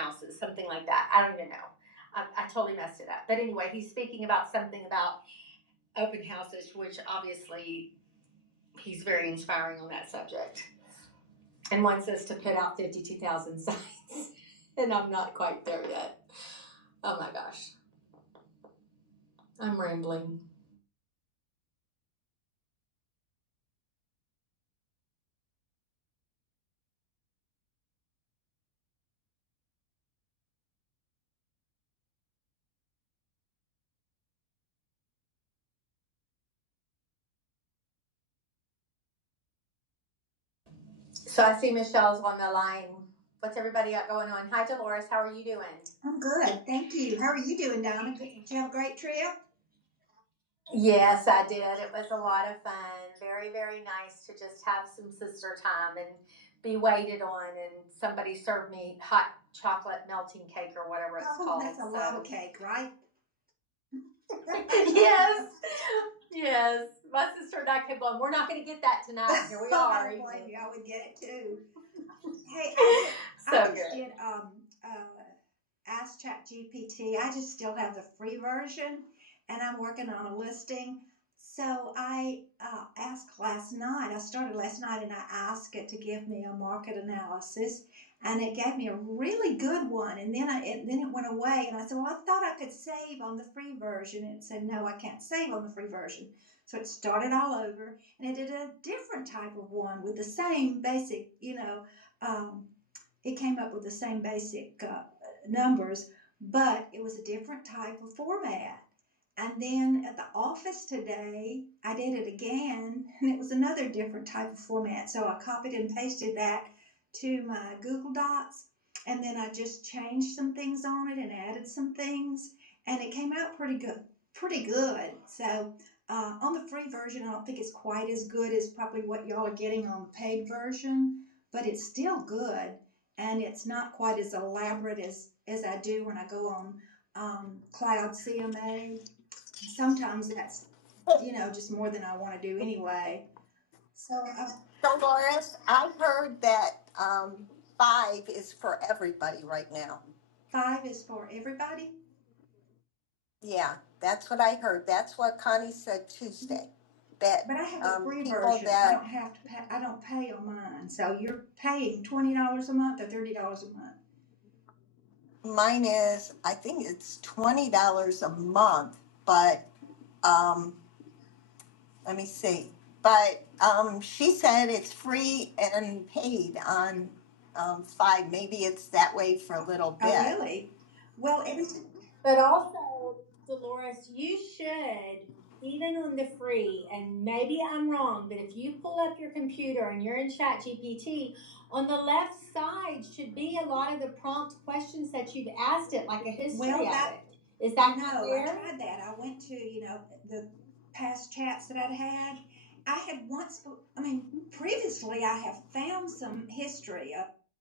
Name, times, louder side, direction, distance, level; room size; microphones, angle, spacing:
voice 1, 0.0-1.7 2.0-5.5 5.9-7.8 8.7-10.6 11.7-16.7 17.0-17.7 19.6-20.4 41.3-43.0 43.5-45.8 50.7-54.1 54.4-59.2 59.5-62.2 64.7-66.1 66.3-66.8 67.1-70.1 70.3-70.4 72.2-72.3 72.8-74.0 182.2-183.1 183.5-185.2 185.6-192.3 192.5-197.2 197.6-198.6, right 2 dB, 25° right, 2.3 m, -30 dB
voice 2, 46.0-49.4 61.2-62.9 63.9-64.1 64.5-64.8 65.8-65.9 69.3-71.6 72.4-73.1 73.5-75.3 75.8-81.0 81.5-96.3 96.7-102.6 103.2-108.8 109.4-116.6 117.1-118.5 119.0-124.0 124.3-125.7 126.1-131.1 131.5-132.8 133.2-136.8 137.1-139.0 139.6-140.6 141.2-143.2 144.0-144.6 150.5-151.9 156.5-156.6 157.4-163.9 180.0-180.6 180.9-181.8 196.5-197.1 197.9-200.4 200.9-204.3 204.5-207.2, equal, 5° right, 1.5 m, -34 dB
voice 3, 144.8-147.5 147.8-150.0 153.4-156.6 157.2-157.4 157.8-159.0 165.4-168.9 169.3-169.6 170.2-170.7 172.0-172.7 173.0-177.1 177.5-180.3 204.3-204.4, left 10 dB, 80° left, 1.1 m, -27 dB
7.5 x 4.2 x 4.1 m
omnidirectional pair, 1.6 m